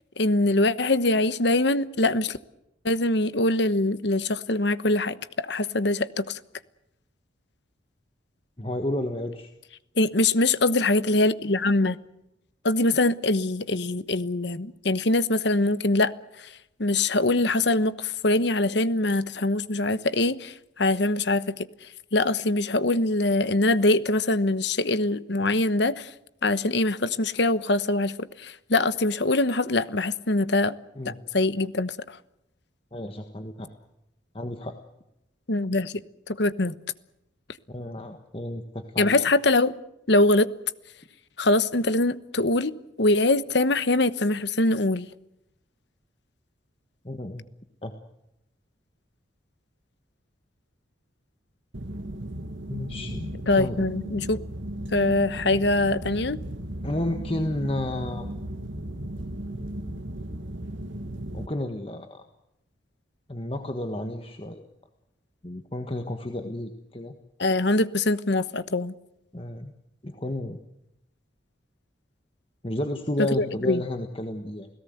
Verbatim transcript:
ان الواحد يعيش دايما، لا مش لازم يقول لل- للشخص اللي معاه كل حاجة. لا، حاسة ده شيء توكسيك. هو يقول ولا ما يقولش؟ يعني مش مش قصدي الحاجات اللي هي العامة. قصدي مثلا ال ال ال يعني في ناس مثلا ممكن لا، مش هقول اللي حصل الموقف الفلاني علشان ما تفهموش مش عارفة ايه، علشان مش عارفة كده. لا، اصلي مش هقول ان انا اتضايقت مثلا من الشيء المعين ده علشان ايه ما يحصلش مشكلة وخلاص صباح الفل. لا، اصلي مش هقول انه حصل. لا، بحس ان ده لا مم. سيء جدا بصراحة. ايوه صح، عندك حق، عندك حق. مم، ده شيء توكسيك موت. آه، يعني نتفق يعني بحس عليه. حتى لو لو غلطت، خلاص انت لازم تقول، ويا يتسامح يا ما يتسامح، بس لازم نقول. مم. آه، ماشي طيب، طيب. نشوف آه، حاجة تانية. ممكن آه، ممكن ال- النقد العنيف شوية، ممكن يكون في تقليل كده. آه، مية بالمية موافقة طبعا. مم. يكون مش ده الأسلوب يعني totally الطبيعي اللي agree. احنا بنتكلم بيه يعني.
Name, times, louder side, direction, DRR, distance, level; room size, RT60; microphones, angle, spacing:
voice 1, 0.2-2.4 2.8-6.4 10.0-12.0 12.6-16.1 16.8-21.7 22.1-26.1 26.4-30.8 31.0-32.2 35.5-35.9 36.3-36.8 39.0-39.7 40.1-40.5 41.4-45.1 53.5-54.4 54.9-56.4 67.4-68.9 73.2-73.8, left 2 dB, 60° left, 14 dB, 1.1 m, -23 dB
voice 2, 8.6-9.5 30.9-31.2 32.9-33.7 34.3-34.7 37.7-39.2 47.0-47.4 47.8-47.9 52.7-53.8 56.8-58.3 61.3-62.3 63.3-64.6 65.4-67.1 69.3-69.7 70.0-70.6 72.6-74.7, left 1 dB, 30° left, 5 dB, 1.5 m, -32 dB
sound 1, 51.7-61.5, right 1 dB, 70° right, 1.9 m, -36 dB
28.5 x 17.5 x 8.0 m, 0.86 s
head